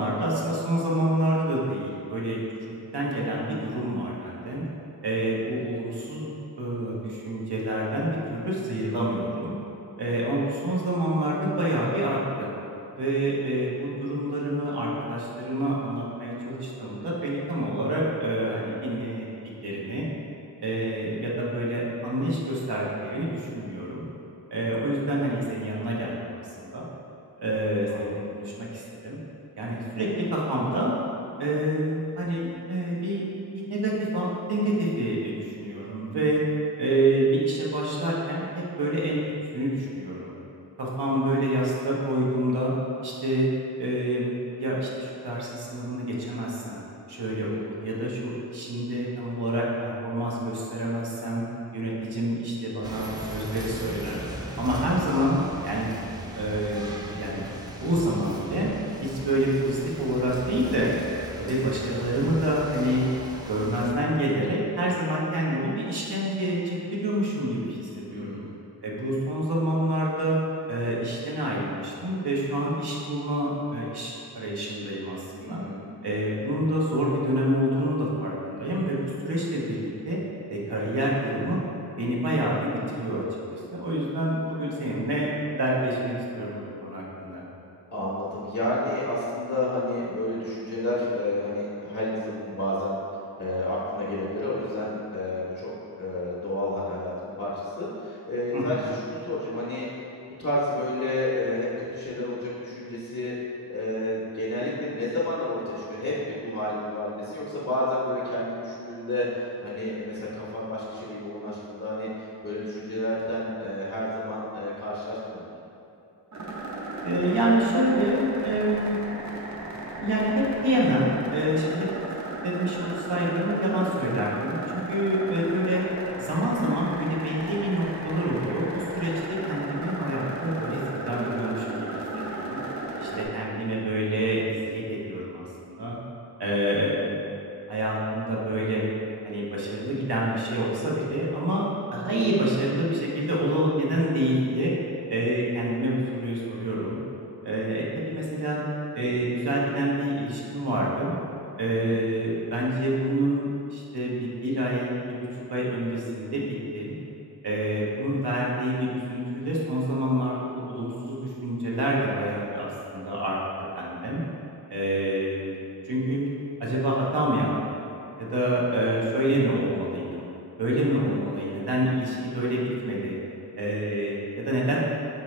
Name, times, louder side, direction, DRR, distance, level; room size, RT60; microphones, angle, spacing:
voice 1, 0.0-2.4 2.7-4.7 5.0-6.3 6.6-9.6 10.0-12.5 13.0-19.3 19.6-20.0 20.6-24.0 24.5-26.9 27.4-29.2 29.6-30.9 31.4-33.2 33.5-36.4 36.8-39.2 39.5-40.3 40.8-42.7 43.0-43.5 43.8-44.3 44.6-46.8 47.1-51.4 51.7-54.2 54.6-55.9 56.3-56.9 57.2-57.4 57.8-58.7 59.0-60.9 61.4-63.1 63.5-68.5 68.8-70.4 70.7-75.6 76.0-80.2 80.5-81.6 82.0-87.5 98.5-98.9 117.0-118.9 120.0-121.9 122.4-125.8 126.2-132.6 133.0-136.0 136.4-137.2 137.7-138.9 139.2-144.7 145.1-147.0 147.4-148.6 148.9-151.2 151.6-156.4 156.7-156.9 157.4-163.4 163.7-164.2 164.7-165.6 165.8-166.3 166.6-167.8 168.2-170.2 170.6-173.2 173.6-174.8, right 1 dB, 80° right, -4 dB, 0.8 m, -27 dB
voice 2, 27.9-28.4 29.6-29.9 47.3-47.7 68.1-68.5 75.4-75.9 87.9-93.0 93.4-95.7 96.0-99.9 100.4-103.3 103.7-115.5 132.9-133.3 149.0-149.3 151.9-152.0 171.9-172.3, left 1 dB, 45° left, -7 dB, 0.7 m, -30 dB
sound 1, 52.8-63.9, right 1 dB, 10° right, 0.3 m, -38 dB
sound 2, 116.3-133.3, right 2 dB, 45° right, 0.6 m, -35 dB
4.7 x 2.8 x 3.0 m, 2.7 s
wide cardioid pair, 55°, 39 cm